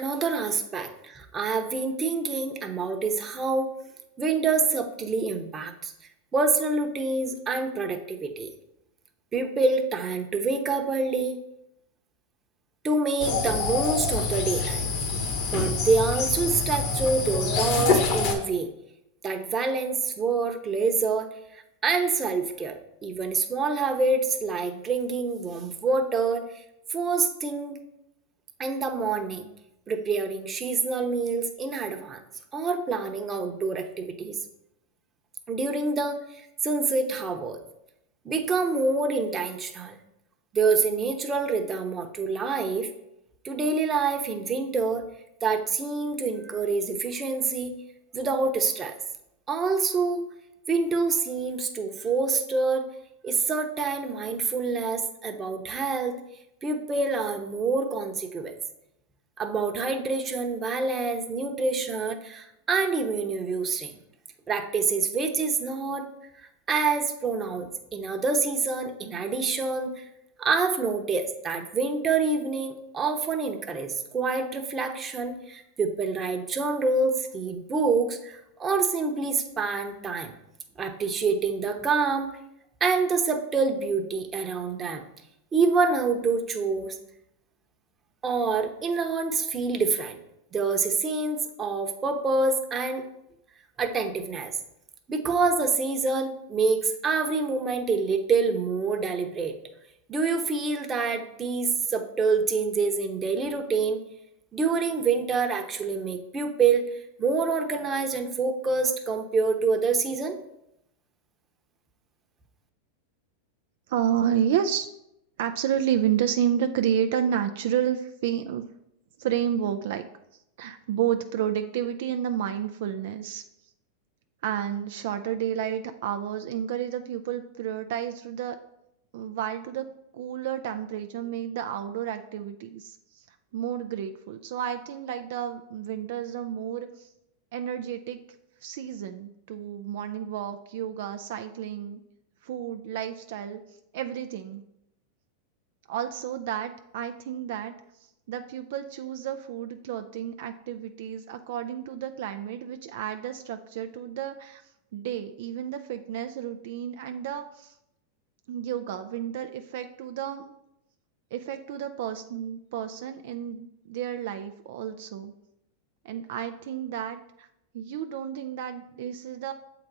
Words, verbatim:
Another aspect I have been thinking about is how winter subtly impacts personal routines and productivity. People tend to wake up early to make the most of the daylight, but they also structure their tasks in a way that balance work, leisure, and self-care. Even small habits like drinking warm water first thing in the morning, preparing seasonal meals in advance, or planning outdoor activities during the sunset hours become more intentional. There's a natural rhythm to life, to daily life in winter that seem to encourage efficiency without stress. Also, winter seems to foster a certain mindfulness about health. People are more conscious about hydration, balance, nutrition, and immune boosting practices, which is not as pronounced in other season. In addition, I have noticed that winter evening often encourage quiet reflection. People write journals, read books, or simply spend time appreciating the calm and the subtle beauty around them. Even outdoor chores or inlets feel different. There's a sense of purpose and attentiveness because the season makes every moment a little more deliberate. Do you feel that these subtle changes in daily routine during winter actually make people more organized and focused compared to other season? Uh, yes, absolutely. Winter seemed to create a natural fa- framework, like both productivity and the mindfulness. And shorter daylight hours encourage the pupil prioritize to the while to the cooler temperature make the outdoor activities more grateful. So I think like the winter is the more energetic season to morning walk, yoga, cycling, food, lifestyle, everything. Also that I think that the pupil choose the food, clothing, activities according to the climate, which add the structure to the day. Even the fitness routine and the yoga winter effect to the effect to the person person in their life also. And I think that you don't think that this is the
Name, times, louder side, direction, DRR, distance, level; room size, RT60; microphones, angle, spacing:
voice 1, 0.0-3.7 4.2-5.9 6.3-8.5 9.3-11.4 12.8-14.8 15.5-18.7 19.2-21.3 21.5-26.5 26.9-27.8 28.6-29.5 29.9-32.2 32.5-34.4 35.5-37.6 38.2-40.0 40.5-42.9 43.4-45.0 45.4-47.7 48.1-48.9 49.5-50.2 50.7-52.9 53.2-56.1 56.6-58.5 59.4-63.9 64.5-66.1 66.7-70.1 70.4-80.3 80.8-82.3 82.8-85.0 85.5-86.9 88.2-90.2 90.5-93.0 93.8-94.5 95.1-99.6 100.1-104.0 104.5-106.8 107.2-110.3, right 4 dB, 25° right, 4 dB, 0.9 m, -26 dB
sound 1, 13.2-18.3, left 4 dB, 55° left, 1.3 m, -26 dB
voice 2, 113.9-114.9 115.4-118.7 119.2-120.0 120.6-123.4 124.4-128.6 129.1-129.9 130.1-133.3 133.5-137.1 137.5-138.2 138.6-142.0 142.4-143.6 143.9-144.6 145.9-147.7 148.3-154.6 154.9-157.7 158.5-160.5 161.3-165.3 166.0-167.5 167.7-169.5, right 10 dB, 70° right, 8 dB, 0.4 m, -31 dB
7.0 x 3.9 x 4.7 m, 0.82 s
hypercardioid pair, 115°, 0 cm